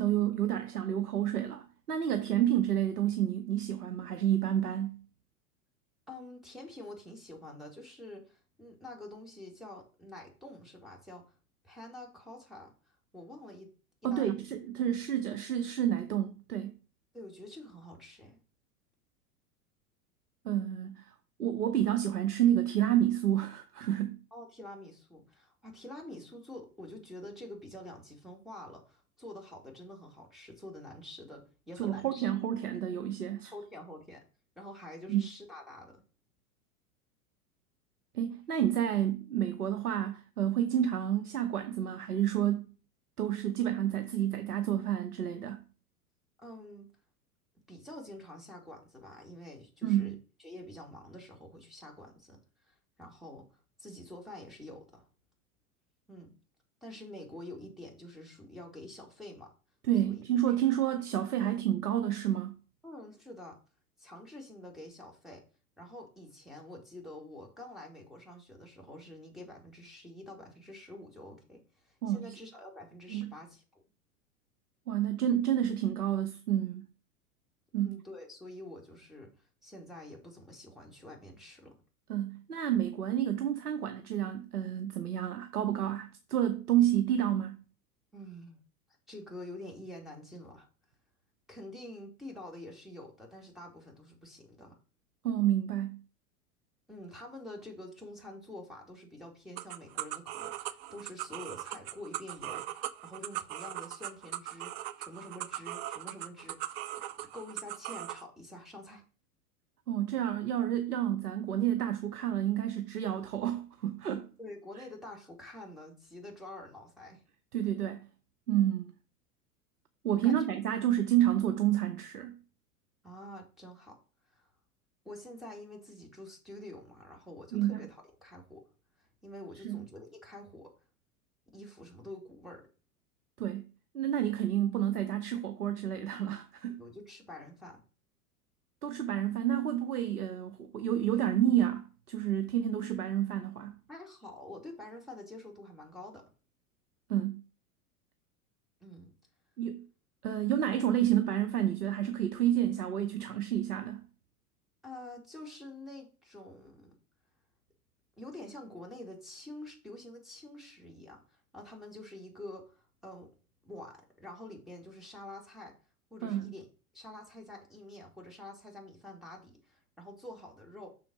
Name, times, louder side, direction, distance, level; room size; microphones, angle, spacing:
voice 1, 0.0-5.0 14.0-16.8 20.4-21.1 21.4-24.2 31.8-33.5 35.1-35.2 38.1-42.7 43.2-45.6 49.8-50.2 59.9-62.6 72.0-72.3 73.1-73.3 74.9-76.9 77.7-78.0 82.1-87.6 95.2-96.0 109.9-114.3 117.5-118.1 118.5-118.9 120.0-122.4 127.5-127.8 129.6-129.8 133.4-133.7 133.9-136.8 138.8-143.8 147.1-147.4 149.6-149.8 150.2-154.0 166.2-166.5, right 11 dB, 80° right, 0.9 m, -30 dB
voice 2, 6.1-11.3 11.6-12.7 13.1-13.7 14.0-14.4 14.8-15.0 17.1-18.4 24.3-32.4 33.5-34.2 34.6-36.0 46.4-46.9 47.7-50.1 50.4-52.4 52.7-53.5 53.8-55.1 56.1-56.3 56.8-59.5 60.0-60.2 61.4-61.5 62.8-63.6 64.0-65.4 65.8-73.6 77.8-79.3 79.6-81.8 88.1-88.6 89.1-90.7 91.5-94.7 96.9-106.8 107.3-109.0 114.4-117.2 120.1-120.5 123.0-124.0 124.3-124.4 125.0-128.6 129.0-130.7 131.5-132.6 136.8-137.8 143.9-146.2 148.8-149.1 154.8-157.0 158.2-161.2 161.5-163.3 163.6-165.7 166.1-166.7 166.9-170.9, left 1 dB, ahead, 2.5 m, -47 dB
sound 1, 99.6-108.2, right 14 dB, 45° right, 0.6 m, -39 dB
6.2 x 4.3 x 6.4 m
figure-of-eight pair, 95°, 44 cm